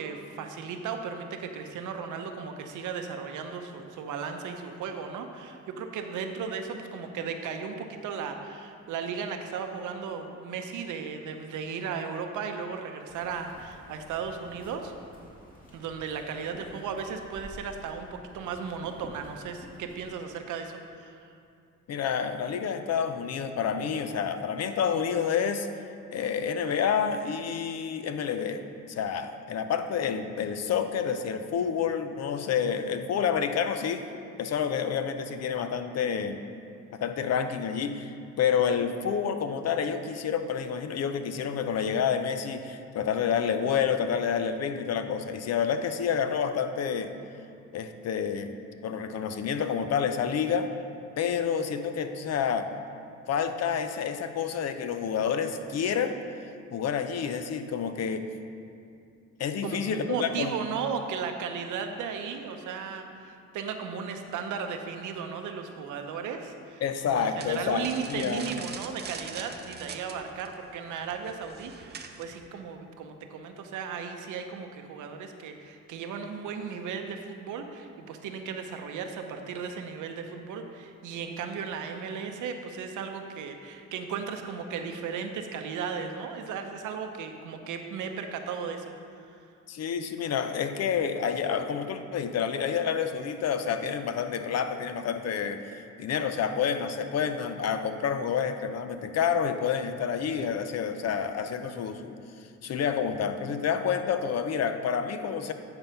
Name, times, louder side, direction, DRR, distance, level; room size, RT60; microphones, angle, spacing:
voice 1, 0.0-14.9 15.7-21.3 59.6-89.5, right 6 dB, 80° right, 5 dB, 0.7 m, -36 dB
sound 1, 13.1-20.1, equal, 30° left, 1.9 m, -50 dB
voice 2, 21.9-25.7 26.1-28.6 28.9-34.1 34.4-36.4 37.0-47.1 47.7-48.5 48.8-50.7 51.2-52.7 53.3-56.2 56.7-58.3 59.4-60.5 66.8-68.5 89.7-102.2 102.6-105.5, left 7 dB, 55° left, 9 dB, 0.6 m, -29 dB
sound 2, 67.4-72.5, right 5 dB, 35° right, 0.6 m, -43 dB
9.0 x 3.9 x 5.6 m, 2.4 s
cardioid pair, 90°, 30 cm